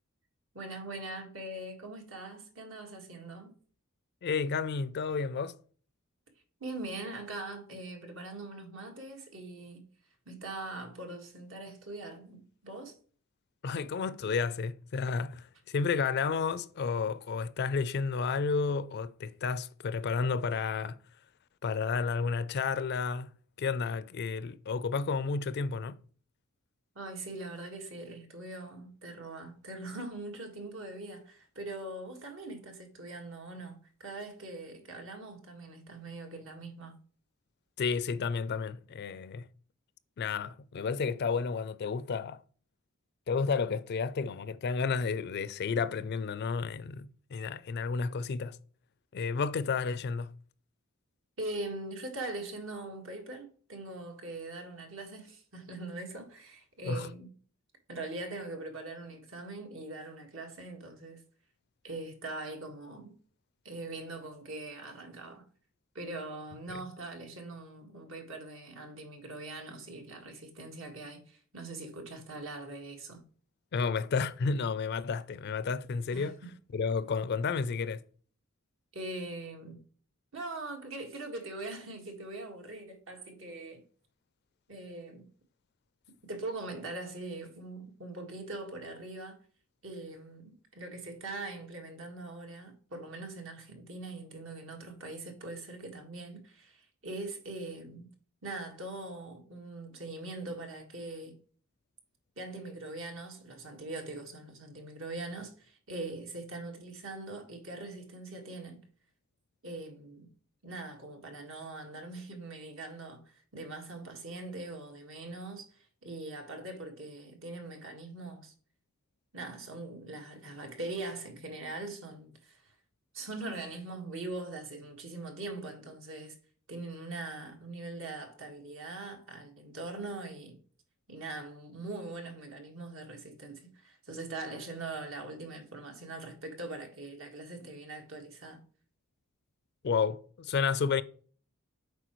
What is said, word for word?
Buenas, buenas, Fede. ¿Cómo estás? ¿Qué andabas haciendo? Hey, Cami, ¿todo bien vos? Bien, bien, acá eh, preparando unos mates y me estaba por sentar a estudiar. ¿Vos? Ay, ¿cómo estudias, eh? O sea, siempre que hablamos o, o estás leyendo algo o te estás preparando para, para dar alguna charla. ¿Qué onda? Que ocupás como mucho tiempo, ¿no? Ay, sí, la verdad que sí, el estudio te roba, te roba mucho tiempo de vida. Pero vos también estás estudiando, ¿o no? Cada vez que, que hablamos también estás medio que en la misma. Sí, sí, también, también. Eh, nada, me parece que está bueno cuando te gusta, te gusta lo que estudiaste, como que te dan ganas de, de seguir aprendiendo, ¿no? En, en, en algunas cositas. Eh, ¿vos qué estabas leyendo? Eh, yo estaba leyendo un paper, tengo que dar una clase hablando de eso. Eh, en realidad tengo que preparar un examen y dar una clase, entonces eh, estaba ahí como eh, viendo con qué arrancaba. Pero no, estaba leyendo un, un paper de antimicrobianos y la resistencia que hay. No sé si escuchaste hablar de eso. No, me está, no, me mataste, me mataste en serio, pero con- contame si querés. Eh, no, cre- creo que te voy a, que te voy a aburrir, así que... eh, te puedo comentar así un, un poquito por arriba eh, lo que se está implementando ahora, por lo menos en Argentina y entiendo que en otros países puede ser que también, es eh, nada, todo un seguimiento para que, que antimicrobianos, los antibióticos son los antimicrobianos, eh, se están utilizando y qué resistencia tienen. Eh, nada, como para no andarme medicando de más a un paciente o de menos. Y aparte porque tienen mecanismos, nada, son las, las bacterias en general son, son organismos vivos de hace muchísimo tiempo, entonces tienen una, un nivel de adaptabilidad al entorno y, y nada, muy buenos mecanismos de resistencia. Entonces estaba leyendo la última información al respecto para que la clase esté bien actualizada. Wow, suena súper.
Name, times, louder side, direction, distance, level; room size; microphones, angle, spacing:
voice 1, 0.5-3.5 6.6-9.9 10.2-12.9 26.9-36.9 51.4-57.3 57.9-61.2 61.8-63.2 63.6-65.5 65.9-73.2 76.1-76.5 78.9-79.8 80.3-83.8 84.7-85.3 86.2-89.4 89.8-98.1 98.4-101.4 102.4-108.8 109.6-110.3 110.6-118.5 119.3-122.7 123.1-126.3 126.7-130.6 131.1-138.6, right 2 dB, 65° right, 1.6 m, -42 dB
voice 2, 4.2-5.6 13.6-21.0 21.6-23.3 23.6-26.0 37.8-39.5 40.2-42.4 43.3-48.6 49.1-50.3 56.8-57.1 66.7-66.8 73.7-76.4 76.7-78.0 139.8-141.0, left 5 dB, 50° left, 0.4 m, -31 dB
7.9 x 4.8 x 3.0 m
head